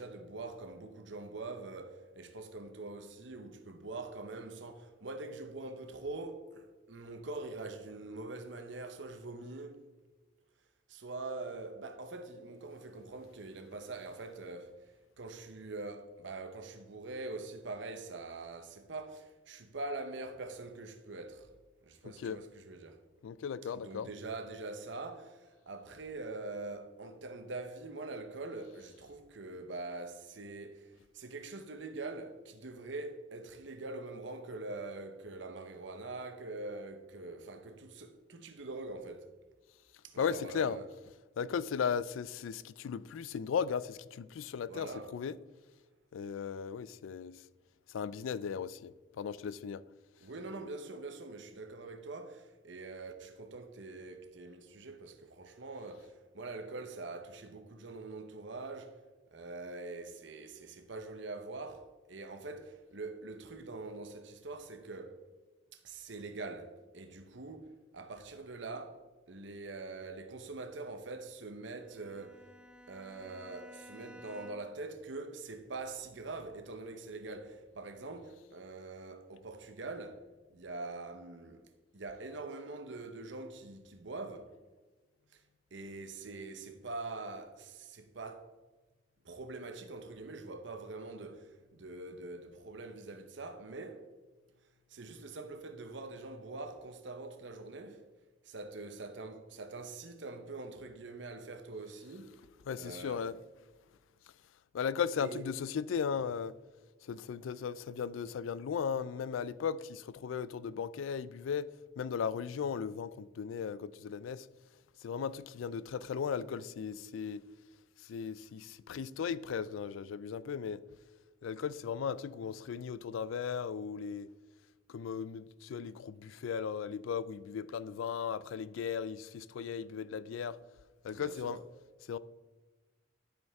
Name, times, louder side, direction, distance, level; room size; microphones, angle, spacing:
voice 1, 0.0-9.8 10.9-14.7 15.2-21.5 21.8-23.0 23.7-30.9 31.1-39.3 40.0-40.9 44.7-45.1 50.2-59.0 59.3-65.2 65.7-69.0 69.3-72.4 72.9-80.2 80.5-81.6 81.9-84.5 85.7-88.5 89.2-94.0 94.9-98.0 98.4-102.3 102.7-103.3 105.2-105.4 106.2-106.3 131.1-131.6, right 3 dB, 65° right, 0.8 m, -44 dB
voice 2, 22.0-22.4 23.2-24.1 40.2-40.8 41.4-45.4 46.1-47.4 47.9-49.8 102.7-103.4 104.7-106.5 107.0-111.7 112.0-114.5 115.0-117.4 118.0-120.8 121.4-124.3 124.9-130.6 131.0-131.6 132.1-132.2, left 7 dB, 85° left, 0.3 m, -36 dB
Bowed string instrument, 71.8-74.9, left 1 dB, 5° right, 0.4 m, -55 dB
12.5 x 5.3 x 3.5 m
head